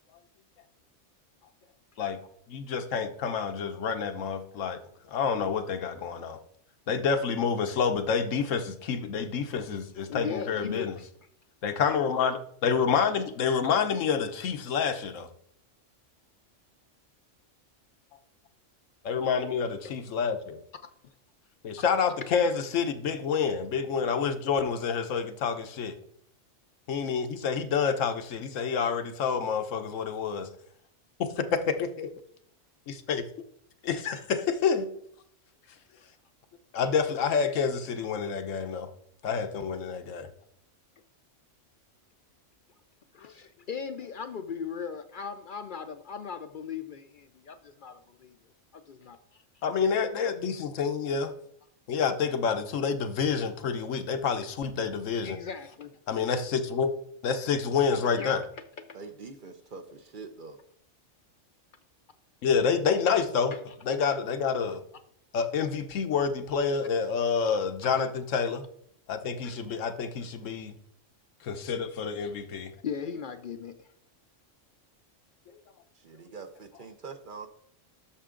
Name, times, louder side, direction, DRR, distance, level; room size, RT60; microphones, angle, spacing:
voice 1, 2.5-4.8 5.1-6.4 6.9-11.0 11.6-15.3 19.0-20.6 21.6-26.0 26.9-30.5 31.2-32.1 32.9-33.3 33.8-34.9 36.7-38.9 39.2-40.3 49.6-51.3 51.9-55.4 56.1-56.9 57.2-58.4 62.4-63.5 63.9-64.8 65.3-68.7 69.1-70.7 71.4-72.7, left 6 dB, 90° left, 8 dB, 1.2 m, -28 dB
voice 2, 10.1-11.1 21.0-21.1 43.1-48.4 48.7-49.6 55.2-56.0 58.2-58.4 63.5-63.6 67.8-67.9 69.4-69.6 72.8-73.9, left 6 dB, 60° left, 10 dB, 0.5 m, -38 dB
voice 3, 58.9-60.6 75.9-77.5, right 4 dB, 50° right, 8 dB, 0.7 m, -44 dB
8.6 x 6.7 x 3.7 m, 0.68 s
omnidirectional pair, 1.3 m